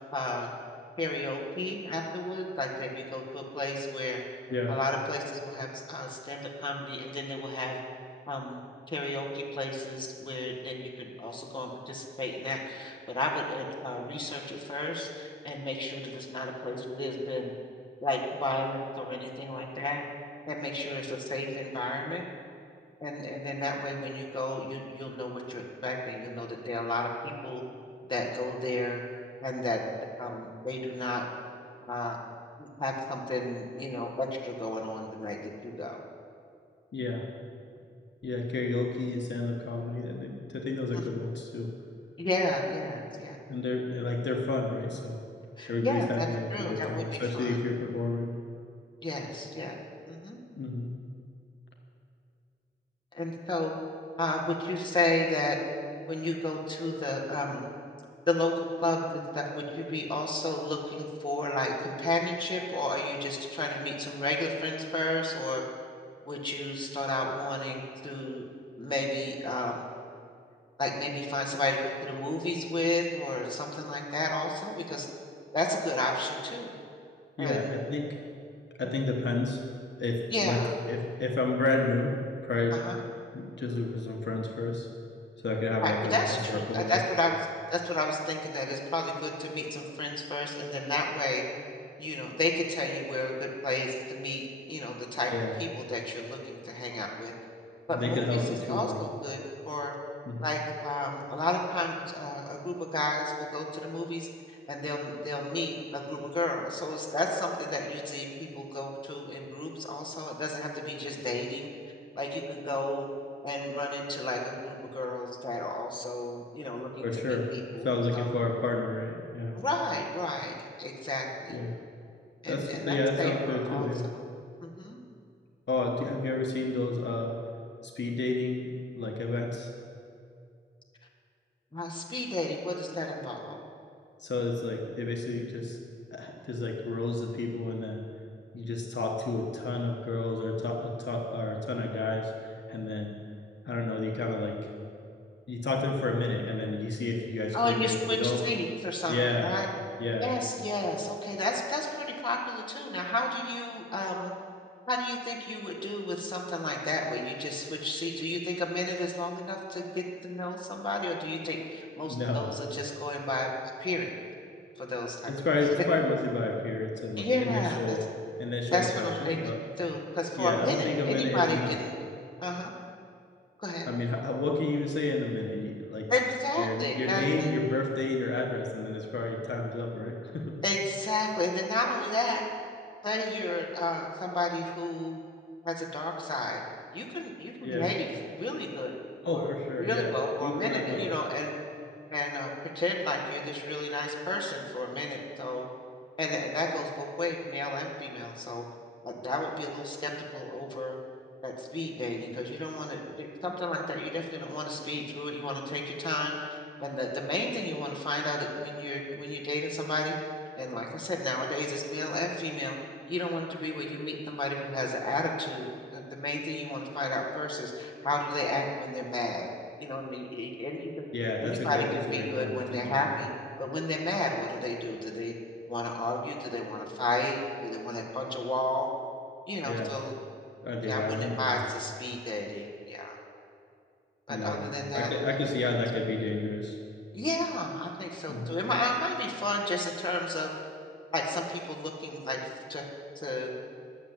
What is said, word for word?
uh, karaoke afterwards. Like that you go to a place where a Yeah. lot of places will have s uh, stand-up comedy, and then they will have, um, karaoke places where then you can also go and participate in that. But I would, uh, uh, research it first and make sure that it's not a place where there's been, like, violence or anything like that, and make sure it's a safe environment. And and then that way when you go, you you'll know what to expect, and you'll know that there are a lot of people that go there and that, th um, they do not, uh, have something, you know, extra going on the night that you go. Yeah. Yeah, karaoke and stand-up comedy, I think I think those are good Mhm. ones too. Yeah, yes, yeah. And they're they're, like, they're fun, right? So, everybody's Yes, happy that's to have a true, good that time, would be especially if fun. you're performing. Yes, yeah, mhm. Mhm. And so, uh, would you say that when you go to the, um, the local clubs and stuff, would you be also looking for, like, companionship, or are you just trying to meet some regular friends first, or would you start out wanting to maybe, um, like, maybe find somebody to go to the movies with or something like that also? Because that's a good option too. Yeah, And I think I think depends. If let's Yeah. if if I'm brand new, probably Uh-huh. just look for some friends first, so I could have, Right, like, well, a a that's true. circle Uh, of that's what I was that's what I was thinking, that it's probably good to meet some friends first, and then that way, you know, they could tell you where a good place to meet, you know, the type of Yeah. people that you're looking to hang out with. But They could movies help you is too, like also good for, Mhm. like, um, a lot of times, uh, a group of guys will go to the movies, and they'll m they'll meet a group of girls. So it's that's something that usually people go to in groups also. It doesn't have to be just dating. Like, you could go and run into, like, a group of girls that are also, you know, looking For to meet sure. people. So, looking So for a partner, right? Yeah. Right, right, exactly. Yeah. And That's and yeah, that's that sounds safer good too, yeah. also. Mhm. Oh, do have you ever seen those, uh, speed dating, like, events? Uh, speed dating, what does that involve? So, it's like they basically just there's, like, rows of people, and then you just talk to a ton of girls or ta uh, ta or a ton of guys, and then, I don't know, you kinda, like you talk to them for a minute, and then you see if you guys Oh, and click, you and if you switch don't seats or something, Yeah. right? Yeah. Yes, yes, okay, that's that's pretty popular too. Now how do you, um how do you think you would do with something like that where you just switch seats? Do you think a minute is long enough to get to know somebody, or do you think most of No. those are just going by appearance for those type It's of probably it's probably mostly by appearance and, like, Yeah, initial that's initial that's what I'm impressions, thinking but too, 'cause for a yeah, I don't minute, think a minute is anybody enough. can Uh-huh. Go ahead. I mean, ho ho what can you even say in a minute? Y like, your Exactly, your name, exactly. your birthday, and your address, and then it's probably time's up, right? Exactly, and then not only that, say you're, uh, somebody who has a dark side, you can you can Yeah. behave really good Oh, for for sure, really yeah. well for a You can minute, act and, you up. know, and and, uh, pretend like you're this really nice person for a minute, so and and that goes both ways, male and female, so, uh, I would be a little skeptical over that speed dating 'cause you don't wanna do something like that, you definitely don't wanna speed through it, you wanna take your time, and the the main thing you wanna find out i when you're when you're dating somebody, and like I said, nowadays it's male and female, you don't want it to be where you meet somebody who has a attitude. The the main thing you wanna find out first is how do they act when they're mad, you know what I mean? Y and you can Yeah, that's a anybody great that's can a be great good point, when they're yeah. happy, but when they're mad, what do they do? Do they wanna argue? Do they wanna fight? Do they wanna punch a wall? You know, Yeah. so Are they yeah, I wouldn't violent? advise Yeah. the speed dating, yeah. But Yeah. other than I that, could I could see how that could be dangerous. Yeah, I think so Mhm. too. It might it might be fun just in terms of, like, some people looking, like, f to to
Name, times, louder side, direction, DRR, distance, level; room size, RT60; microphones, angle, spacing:
voice 1, 0.1-0.5 1.0-4.2 4.7-7.8 8.3-8.6 8.9-17.5 18.0-20.0 20.5-22.2 23.0-27.6 28.0-29.0 29.4-29.8 30.2-31.2 31.8-32.2 32.6-36.0 40.9-41.0 42.2-43.4 45.6-47.6 49.0-49.8 50.1-50.4 53.1-53.7 54.2-55.6 56.1-57.7 58.3-65.6 66.2-68.4 68.8-69.8 70.8-75.1 75.5-76.7 77.4-77.7 80.3-80.7 82.7-83.0 85.8-91.4 92.0-97.3 97.9-99.4 99.7-99.9 100.4-104.3 104.7-111.7 112.1-113.0 113.4-117.9 118.1-118.3 119.5-120.5 120.8-121.6 122.4-124.2 124.6-125.0 131.7-133.6 147.5-149.7 150.2-154.3 154.9-163.5 163.8-164.1 164.8-165.3 167.2-168.0 168.7-171.9 172.4-172.7 173.6-173.9 176.1-177.5 180.6-182.4 183.0-185.2 185.6-186.6 186.9-189.0 189.2-189.5 189.8-191.5 192.1-195.7 196.2-198.6 199.0-201.0 201.4-210.1 210.6-212.8 213.1-219.5 219.8-221.0 221.4-223.3 223.6-225.3 225.7-228.9 229.5-230.1 230.8-233.2 234.3-235.4 237.1-240.5 241.1-242.4 242.7-242.8 243.1-243.5, left 2 dB, 25° left, -1 dB, 1.7 m, -32 dB
voice 2, 36.9-37.2 38.2-41.7 43.5-45.2 45.7-48.3 50.6-50.9 77.4-78.1 78.8-79.6 80.0-80.6 80.9-82.1 82.4-82.8 83.3-84.9 85.4-87.0 95.3-95.5 97.9-99.0 100.3-100.5 117.0-117.5 117.8-119.6 121.5-121.8 122.5-124.1 125.7-127.3 127.8-129.7 134.2-135.8 136.1-138.0 138.5-143.1 143.7-144.6 145.5-148.4 149.1-149.5 150.0-150.3 162.1-162.5 165.3-168.0 168.4-169.6 170.4-171.8 173.9-176.1 176.6-180.6 187.6-187.9 189.2-190.1 190.4-191.1 221.1-222.5 222.8-222.9 229.6-229.9 230.6-231.6 234.3-234.6 234.9-236.8 238.3-238.6, left 3 dB, 80° left, 1 dB, 1.2 m, -31 dB
11.5 x 7.6 x 7.5 m, 2.3 s
wide cardioid pair, 80°, 18 cm